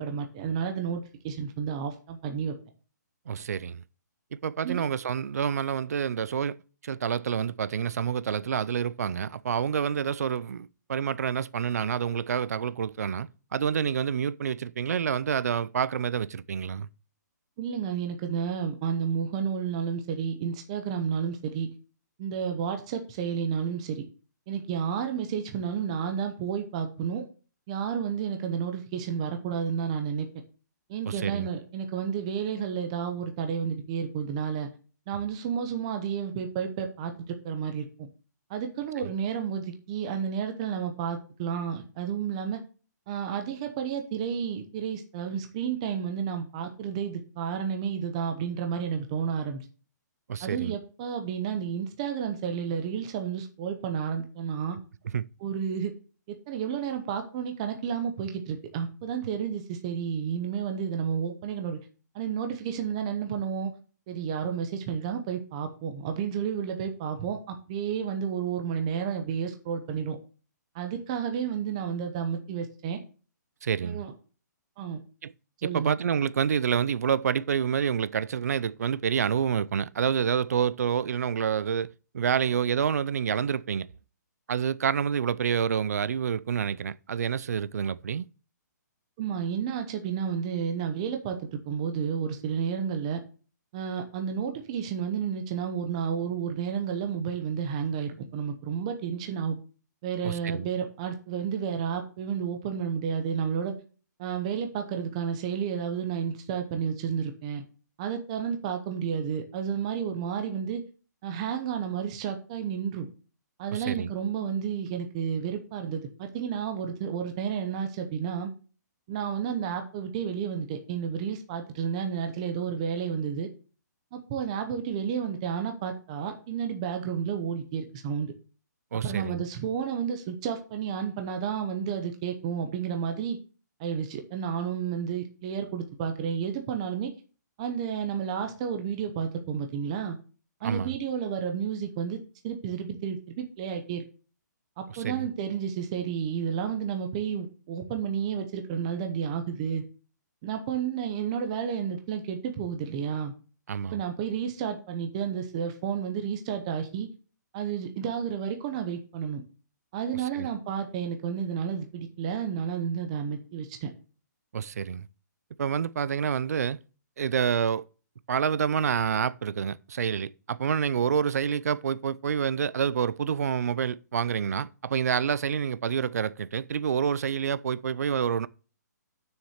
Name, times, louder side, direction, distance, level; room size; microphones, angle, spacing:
voice 1, 0.0-2.5 4.6-4.8 17.6-21.7 22.2-24.0 24.5-27.3 27.7-30.3 30.9-34.7 35.1-38.1 38.5-42.6 43.1-49.6 50.4-54.8 55.4-55.9 56.5-61.8 62.1-63.7 64.1-70.2 70.7-73.0 73.8-74.1 74.8-75.0 75.6-76.0 89.2-91.4 91.7-93.2 93.7-99.6 100.0-103.8 104.2-107.6 108.0-110.8 111.2-113.1 113.6-118.5 119.1-123.5 124.1-128.3 129.0-133.4 133.8-137.1 137.6-140.2 140.6-144.0 144.8-149.8 150.4-153.3 153.9-157.1 157.5-159.4 159.9-163.9, right 7 dB, 20° right, 0.8 m, -31 dB
voice 2, 3.3-3.8 4.4-6.6 6.8-16.9 31.1-31.5 50.3-50.7 55.1-55.2 73.6-74.0 75.2-75.3 75.6-81.9 82.1-83.9 84.5-88.3 100.2-100.7 113.7-114.1 128.9-129.4 140.6-140.9 144.9-145.3 153.7-154.0 160.1-160.5 164.5-165.1 165.6-166.8 167.2-167.8 168.3-178.5, right 7 dB, 55° right, 0.4 m, -28 dB
7.1 x 6.4 x 6.4 m
hypercardioid pair, 175°, 10 cm